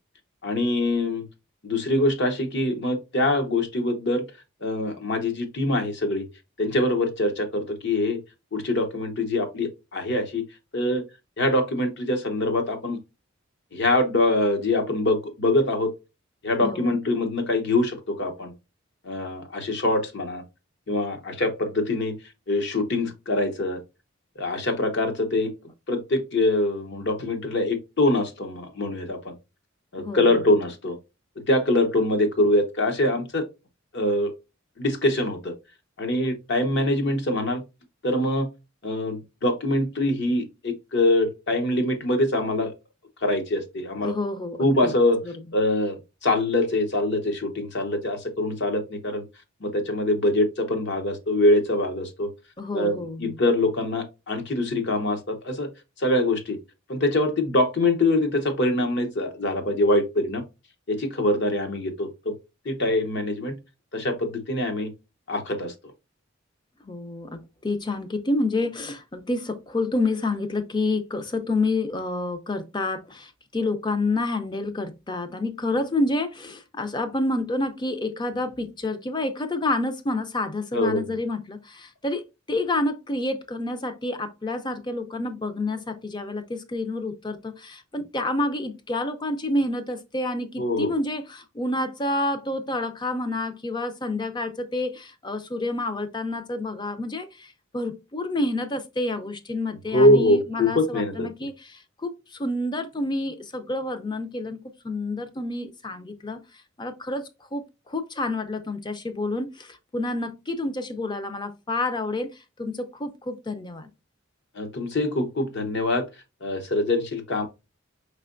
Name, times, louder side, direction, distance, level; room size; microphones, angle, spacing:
voice 1, 0.4-1.2 1.6-4.2 4.6-6.2 6.6-8.2 8.5-10.4 10.7-11.0 11.4-13.0 13.7-15.9 16.4-18.5 19.0-20.4 20.9-22.1 22.5-23.8 24.4-25.5 25.9-29.3 29.9-31.0 31.5-33.4 33.9-34.3 34.8-35.5 36.0-37.6 38.0-38.5 38.8-42.7 43.2-44.1 44.6-45.2 45.5-49.2 49.6-52.3 52.7-55.7 56.0-56.6 56.9-60.4 60.9-62.3 62.6-63.5 63.9-64.9 65.3-65.7 80.7-81.0 90.6-90.9 99.9-101.3 114.6-116.0 116.4-117.5, left 1 dB, 60° left, 0.9 m, -24 dB
voice 2, 16.6-17.0 30.0-30.4 44.0-44.9 45.2-45.3 52.6-53.4 66.8-82.2 82.5-102.1 102.4-106.4 106.8-112.3 112.6-113.9, left 2 dB, 20° left, 0.5 m, -29 dB
5.2 x 3.3 x 2.5 m
head